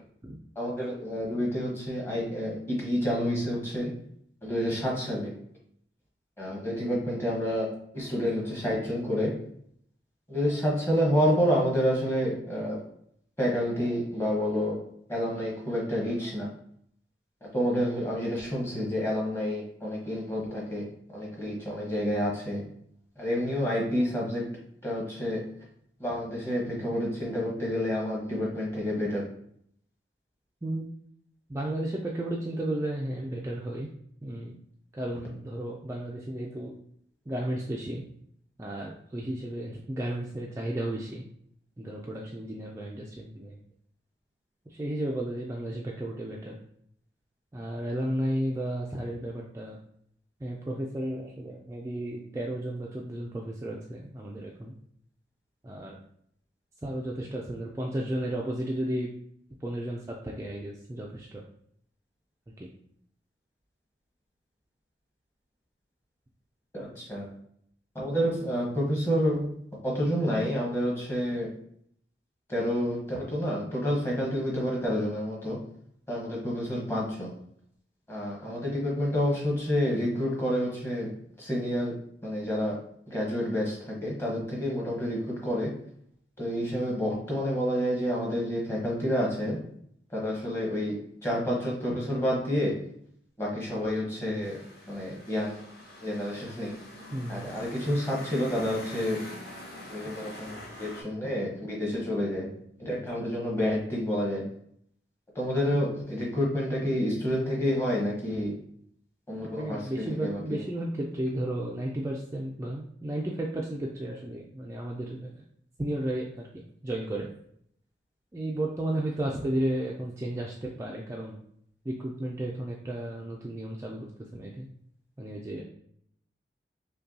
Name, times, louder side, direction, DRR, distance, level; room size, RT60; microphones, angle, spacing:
voice 1, 0.5-3.9 4.4-5.3 6.4-7.7 7.9-9.3 10.3-12.8 13.4-14.8 15.1-16.5 17.4-20.8 21.1-22.6 23.2-24.4 24.8-25.4 26.0-29.2 66.7-67.3 67.9-69.5 69.8-71.5 72.5-75.6 76.1-77.3 78.1-81.1 81.4-81.9 82.2-82.8 83.1-85.7 86.4-89.6 90.1-91.0 91.2-92.7 93.4-94.6 94.9-95.6 96.0-96.7 97.3-99.2 99.9-102.5 102.8-104.4 105.3-108.5 109.3-109.9 110.2-110.6, equal, 15° left, -4 dB, 1.0 m, -29 dB
voice 2, 31.5-33.9 34.2-34.5 34.9-36.7 37.3-38.0 38.6-41.2 41.8-43.6 44.7-46.6 47.5-49.8 50.4-54.7 55.6-56.0 56.8-59.1 59.6-61.4 62.6-62.7 78.5-78.6 97.1-97.5 109.6-115.4 115.8-116.5 116.8-117.3 118.3-121.4 121.9-124.7 125.2-125.6, right 1 dB, 15° right, -2 dB, 0.3 m, -33 dB
sound 1, 94.4-101.0, left 1 dB, 50° left, 1.2 m, -45 dB
5.3 x 2.2 x 2.7 m, 0.68 s
head